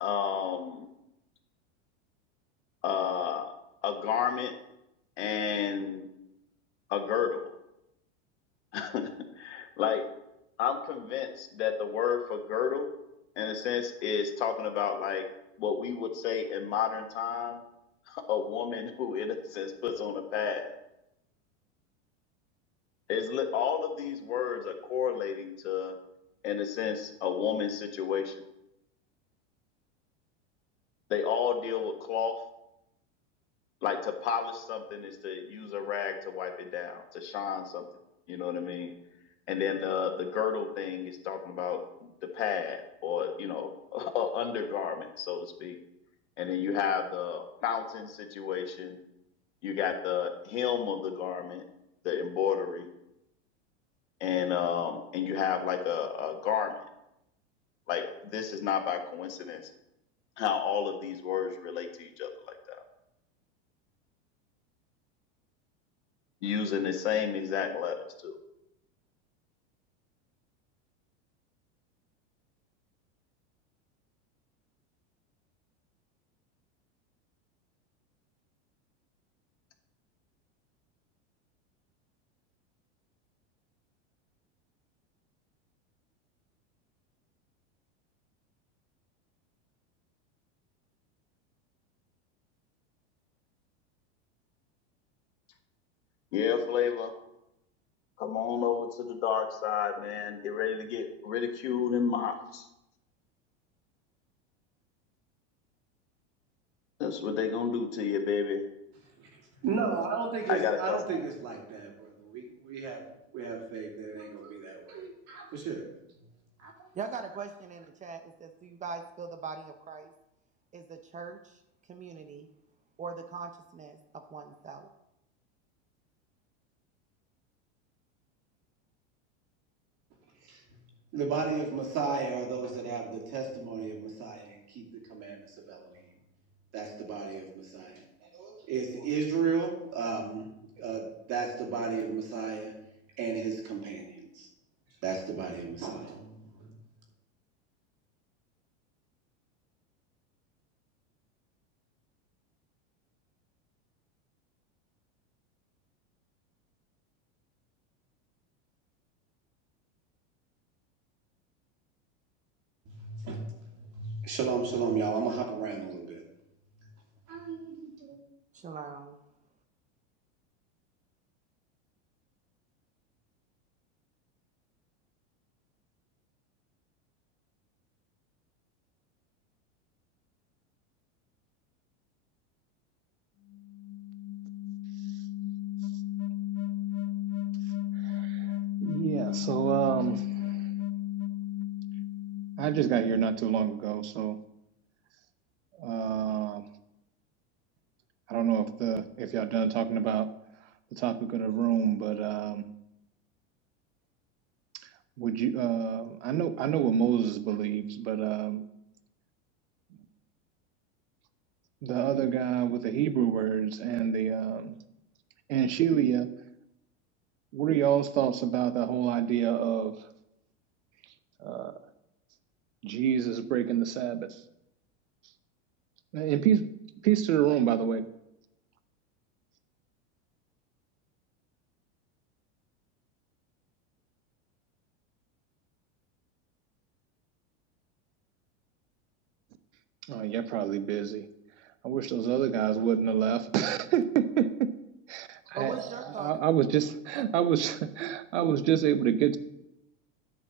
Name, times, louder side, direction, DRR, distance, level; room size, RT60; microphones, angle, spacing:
voice 1, 0.0-0.9 2.8-3.5 3.8-4.5 5.2-6.1 6.9-7.5 8.7-9.1 9.4-10.1 10.6-12.9 13.4-15.2 15.6-17.6 18.1-20.8 23.1-26.0 26.4-28.4 31.1-32.4 33.8-37.8 38.3-38.9 39.5-45.8 46.4-49.0 49.6-51.6 52.0-52.9 54.2-56.8 57.9-59.6 60.4-62.8 66.4-68.4 96.3-97.1 98.2-102.7 107.0-108.6 110.5-111.0, left 8 dB, 80° left, 5 dB, 1.6 m, -31 dB
voice 2, 109.3-113.0 113.3-115.8 116.6-116.9 130.5-130.6 131.1-134.8 135.1-136.0 136.7-140.5 140.8-142.7 143.2-144.5 145.0-146.8 163.0-163.5 163.9-166.2 167.3-168.2, right 5 dB, 45° right, 0 dB, 2.5 m, -34 dB
voice 3, 117.0-120.1 120.7-121.6 121.9-122.5 123.0-124.9 168.5-169.2 245.5-246.3 247.1-247.2, right 5 dB, 20° right, 7 dB, 0.7 m, -41 dB
sound 1, 183.5-193.6, left 16 dB, 45° left, 0.5 m, -34 dB
voice 4, 188.0-188.5 188.8-190.6 192.6-194.4 195.8-196.6 198.3-200.3 200.9-202.7 205.2-208.6 211.8-214.8 215.5-216.3 217.5-220.0 221.4-221.7 222.8-224.3 226.1-226.6 227.0-228.0 240.0-241.2 241.8-244.7 245.1-249.4, right 9 dB, 80° right, 12 dB, 0.9 m, -27 dB
10.0 x 5.2 x 7.4 m, 0.85 s
supercardioid pair, 125°, 34 cm